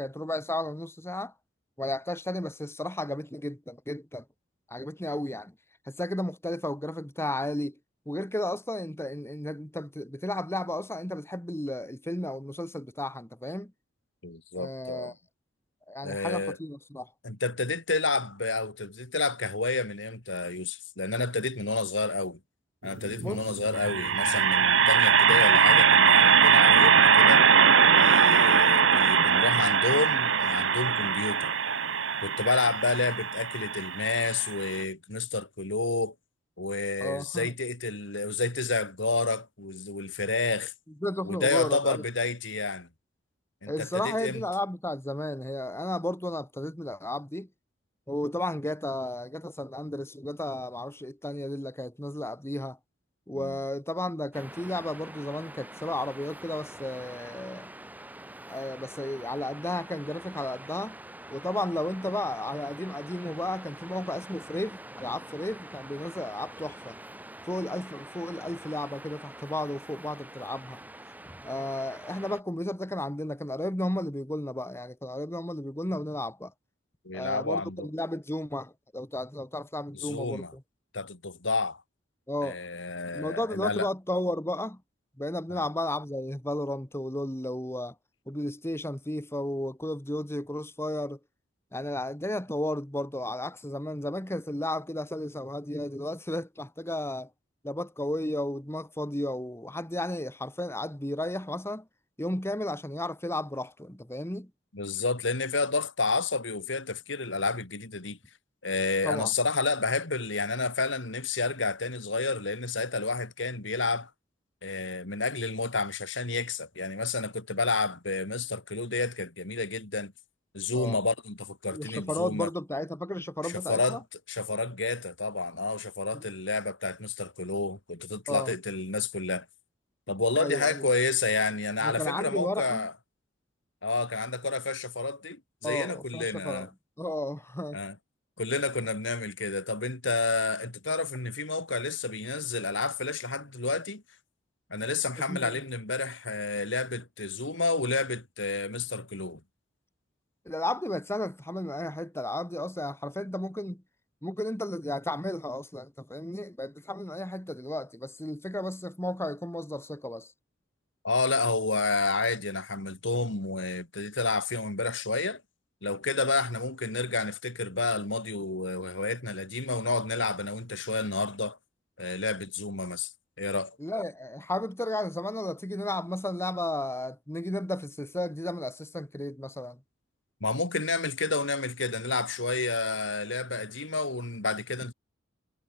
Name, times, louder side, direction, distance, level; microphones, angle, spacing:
voice 1, 0.0-1.3 1.8-4.2 4.7-5.5 5.9-7.8 8.1-13.7 14.5-15.1 15.9-17.1 23.2-23.4 37.0-37.5 41.0-42.0 43.7-47.5 48.1-52.8 53.3-57.7 58.5-61.0 61.3-67.0 67.5-70.8 71.4-76.5 77.1-80.6 82.3-82.6 83.1-84.8 85.2-87.9 88.3-91.2 91.7-97.3 97.6-101.9 102.2-104.5 109.0-109.3 120.8-121.0 121.7-124.0 126.1-126.3 128.3-128.5 130.4-130.8 131.8-132.9 135.6-136.7 137.0-137.8 145.3-145.6 150.5-153.8 154.2-160.3 173.8-179.8, left 1 dB, 15° left, 2.1 m, -33 dB
voice 2, 14.2-15.1 16.0-16.6 17.2-22.4 22.8-27.4 27.9-31.5 32.2-36.1 36.6-40.7 41.2-42.9 43.6-44.4 53.3-53.6 77.0-77.9 79.9-80.5 80.9-81.8 82.4-83.9 85.5-85.7 104.7-108.2 108.6-114.1 114.6-120.1 120.5-122.5 123.4-124.0 124.3-129.5 130.1-132.9 133.8-136.7 137.7-138.0 138.4-144.0 144.7-149.4 161.0-165.4 165.8-171.6 172.0-173.1 173.4-173.8 180.4-184.9, left 3 dB, 75° left, 3.0 m, -30 dB
sound 1, 22.9-34.7, right 7 dB, 85° right, 1.4 m, -21 dB
Waves surf, 54.3-72.4, right 1 dB, 10° right, 4.7 m, -46 dB
head